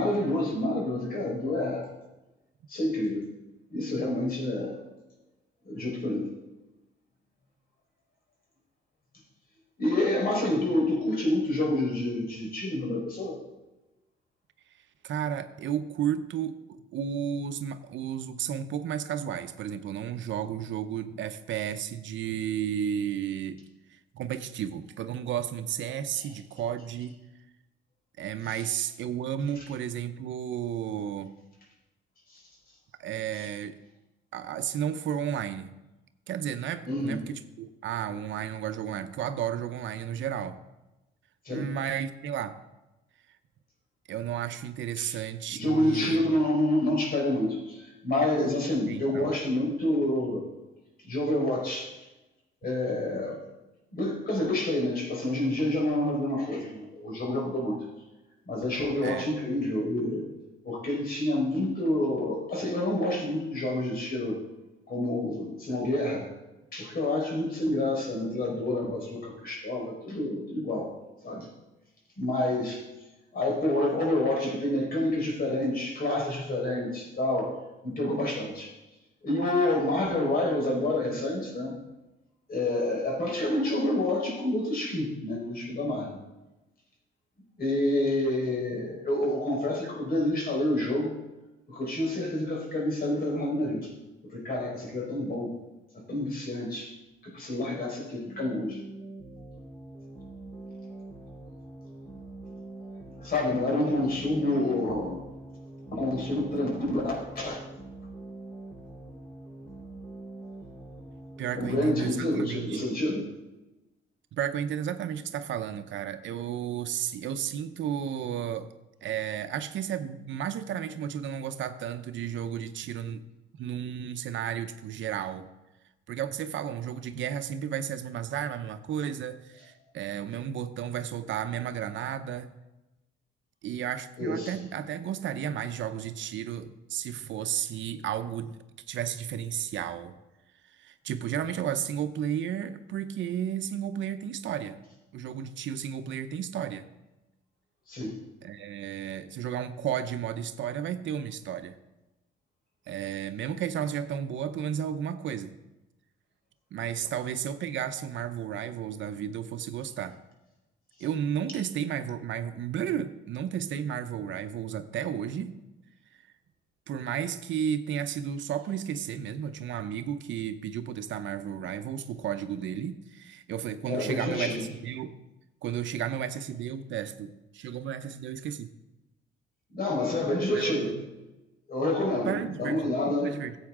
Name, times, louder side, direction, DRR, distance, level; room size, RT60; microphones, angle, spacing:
voice 1, 0.0-1.9 2.7-3.3 3.7-4.8 5.6-6.3 9.8-13.4 26.2-26.3 29.6-29.7 32.3-32.4 36.8-37.2 41.4-41.7 45.0-45.1 45.5-50.4 51.0-51.9 52.6-53.4 53.9-57.8 58.5-60.2 60.6-64.4 64.9-66.3 66.7-70.9 71.2-71.5 72.2-72.8 73.3-77.5 77.8-78.7 79.2-81.8 82.5-86.2 87.6-91.1 91.7-93.9 94.3-95.5 96.1-96.9 97.2-98.8 103.2-105.2 105.9-107.6 111.5-113.2 134.2-134.5 147.9-148.2 173.9-174.6 179.7-181.0 181.7-183.3, left 1 dB, 50° left, -1 dB, 4.3 m, -28 dB
voice 2, 15.0-23.6 24.1-27.2 28.2-31.3 33.0-33.7 34.3-35.7 36.3-40.6 41.5-42.6 44.1-46.4 48.9-49.3 59.0-59.4 111.4-112.8 114.3-118.7 119.0-123.2 123.6-125.5 126.1-132.5 133.6-138.5 138.9-140.1 140.8-144.8 145.1-146.9 148.4-151.8 152.9-155.5 156.7-160.2 161.0-165.6 166.1-166.2 166.9-175.1 175.6-178.7 180.5-181.0 182.3-182.9 183.2-183.6, right 9 dB, 70° right, 10 dB, 0.7 m, -33 dB
sound 1, 98.2-111.8, right 2 dB, 10° left, 3.7 m, -44 dB
14.5 x 8.2 x 3.7 m, 1.0 s
cardioid pair, 90°, 20 cm